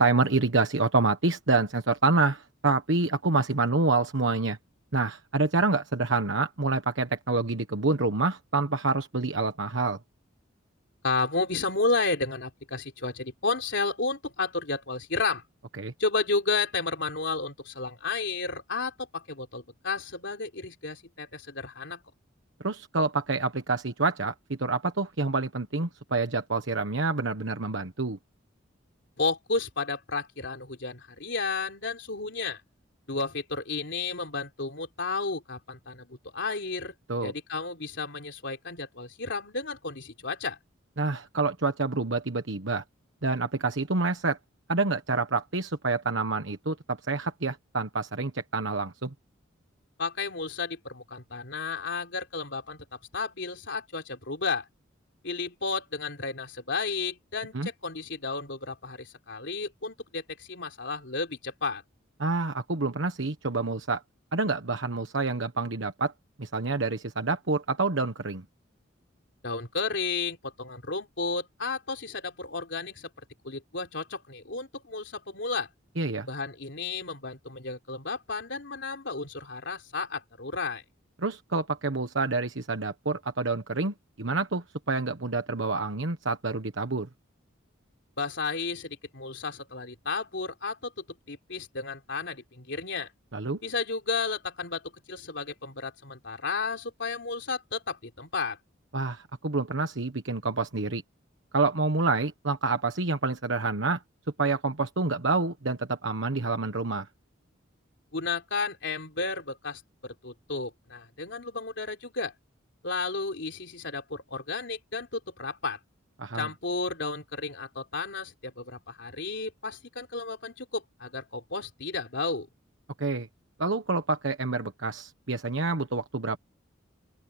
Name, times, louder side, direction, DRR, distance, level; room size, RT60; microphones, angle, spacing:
voice 1, 0.0-4.6 4.9-10.0 15.8-15.9 22.6-28.2 37.1-37.3 41.0-42.8 43.2-44.4 44.7-49.1 57.5-57.7 62.2-64.0 64.3-66.1 66.4-68.4 76.0-76.3 81.2-87.1 93.3-93.6 98.9-101.0 101.5-104.0 104.4-107.1 116.2-116.5 123.0-123.3 123.6-126.4, right 3 dB, 70° right, 1.3 m, -27 dB
voice 2, 11.0-15.4 16.0-22.0 29.2-32.6 33.1-36.9 37.2-40.6 50.0-54.7 55.2-61.8 69.4-73.1 73.4-75.7 76.3-80.8 88.2-93.1 93.6-98.6 108.1-112.3 112.8-115.8 116.3-122.5, left 3 dB, 65° left, 3.7 m, -32 dB
open air
head